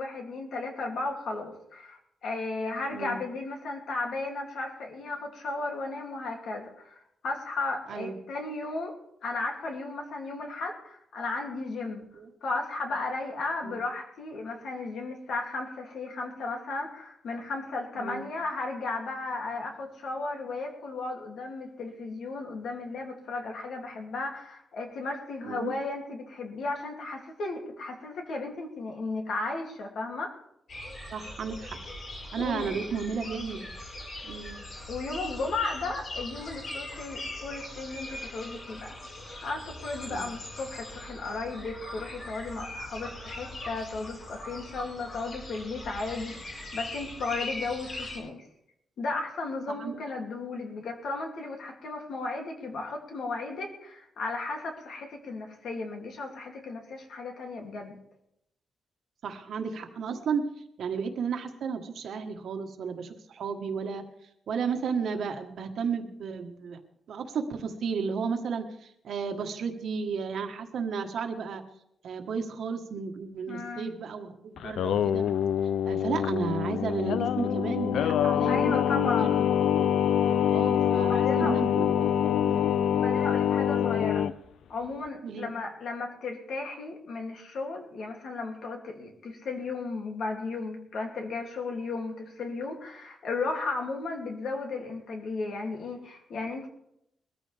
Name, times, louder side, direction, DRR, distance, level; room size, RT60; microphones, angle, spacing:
voice 1, 0.0-8.9 9.2-12.0 12.4-30.3 32.4-32.8 34.9-39.1 39.4-48.4 49.0-58.0 73.5-73.9 78.5-79.5 81.1-81.6 83.0-84.3 84.7-96.7, left 3 dB, 65° left, 1 dB, 2.8 m, -35 dB
voice 2, 2.9-3.2 7.9-8.1 12.2-12.3 13.6-13.8 18.0-18.2 25.4-25.7 31.1-31.8 32.3-33.7 34.2-34.6 40.1-40.3 49.7-50.0 59.2-60.4 60.8-64.0 64.5-66.8 67.1-71.6 72.0-75.2 75.8-79.3 79.7-79.8 80.5-82.0 82.4-82.8 85.2-85.5, right 6 dB, 65° right, 6 dB, 1.5 m, -33 dB
sound 1, 30.7-48.2, left 1 dB, 50° left, 4.6 m, -41 dB
Singing, 74.6-84.3, left 9 dB, 80° left, 0.5 m, -25 dB
21.0 x 14.0 x 3.5 m, 0.77 s
wide cardioid pair, 170°, 0 cm